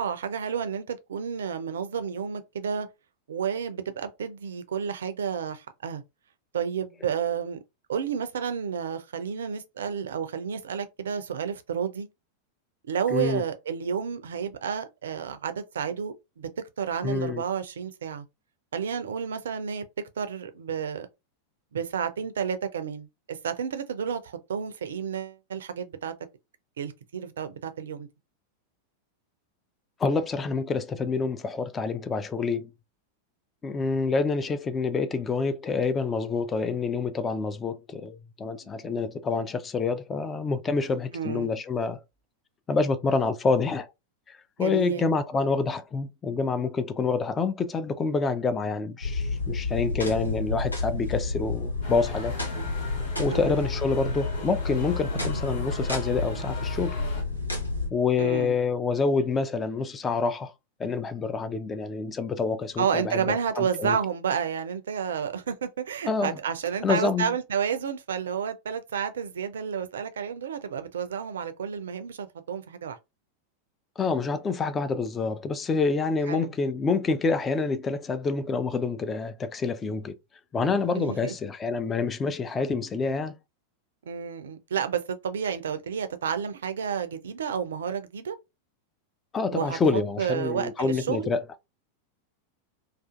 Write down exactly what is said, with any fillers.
آه، حاجة حلوة إن أنت تكون منظّم يومك كده، وبتبقى بتدّي كل حاجة حقها. طيب آمم، قُل لي مثلًا خلّينا نسأل أو خلّيني أسألك كده سؤال افتراضي، لو إمم، اليوم هيبقى آآ، عدد ساعاته بتكتر عن إمم، الأربعة وعشرين ساعة، خلّينا نقول مثلًا إن هي بتكتر ب بساعتين تلاتة كمان، الساعتين تلاتة دول هتحطّهم في إيه من الحاجات بتاعتك الكتير بتاع بتاعة اليوم دي؟ والله بصراحة أنا ممكن أستفاد منهم في حوار تعليم تبع شغلي، إمم، لإن أنا شايف إن بقية الجوانب تقريبًا مضبوطة، لإن نومي طبعًا مضبوط تمن ساعات، لإن أنا ط طبعًا شخص رياضي، فمهتم شوية بحتّة النوم ده إمم، عشان ما ما ابقاش باتمرّن على الفاضي يعني. جميل. والجامعة طبعًا واخدة حقّها، الجامعة ممكن تكون واخدة حقّها، وممكن ساعات باكون باجي على الجامعة يعني مش مش هننكر يعني إن الواحد ساعات بيكسّل ويبوّظ حاجات، وتقريبًا الشغل برضه ممكن ممكن أحُط مثلًا نُص ساعة زيادة أو ساعة في الشغل، و إمم. وأزوّد مثلًا نُص ساعة راحة، لإن أنا باحب الراحة جدًا يعني الإنسان بطبعه كسول، آه، أنت فباحب كمان الراحة عن طريق هتوزّعهم بقى، يعني أنت هت آه، عشان أنت عاوز أنظّمهم تعمل توازن، فاللي هو التلات ساعات الزيادة اللي باسألك عليهم دول هتبقى بتوزّعهم على كل المهام، مش هتحطّهم في حاجة واحدة. آه، مش هاحطّهم في حاجة واحدة بالضبط، بس يعني حلو. ممكن ممكن كده أحيانًا التلات ساعات دول ممكن أقوم واخدهم كده تكسيلة في اليوم كده، ما هو أنا أنا برضه باكسّل أحيانًا، ما أنا مش ماشي حياتي مثالية يعني. إمم، إمم. لأ، بس الطبيعي أنت قُلت لي هتتعلّم حاجة جديدة أو مهارة جديدة، آه، تبع شغلي وهتحُط آه، عشان وقت نحاول إن إحنا للشغل؟ نترقّى.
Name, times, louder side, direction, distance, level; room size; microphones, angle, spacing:
voice 1, 0.0-2.9 3.3-6.0 6.5-7.6 7.9-12.1 12.9-16.5 16.8-18.2 18.7-19.8 20.2-21.1 21.7-26.1 26.8-28.1 41.1-41.5 44.6-45.1 53.3-53.5 58.2-58.5 62.8-73.0 76.3-76.5 80.9-81.3 84.1-88.4 89.5-91.2, right 7 dB, 65° right, 0.4 m, -31 dB
voice 2, 13.1-13.4 17.0-17.4 30.0-32.7 33.6-42.0 42.7-43.9 44.3-52.3 53.2-57.0 57.9-60.5 60.8-63.3 63.6-64.0 66.1-66.4 66.8-67.3 74.0-80.1 80.5-83.3 89.3-91.4, left 4 dB, 20° left, 0.3 m, -27 dB
sound 1, 49.0-57.9, left 3 dB, 85° left, 0.8 m, -30 dB
sound 2, 51.8-57.2, left 3 dB, 50° left, 1.1 m, -40 dB
2.5 x 2.3 x 2.4 m
figure-of-eight pair, 90°, 0 cm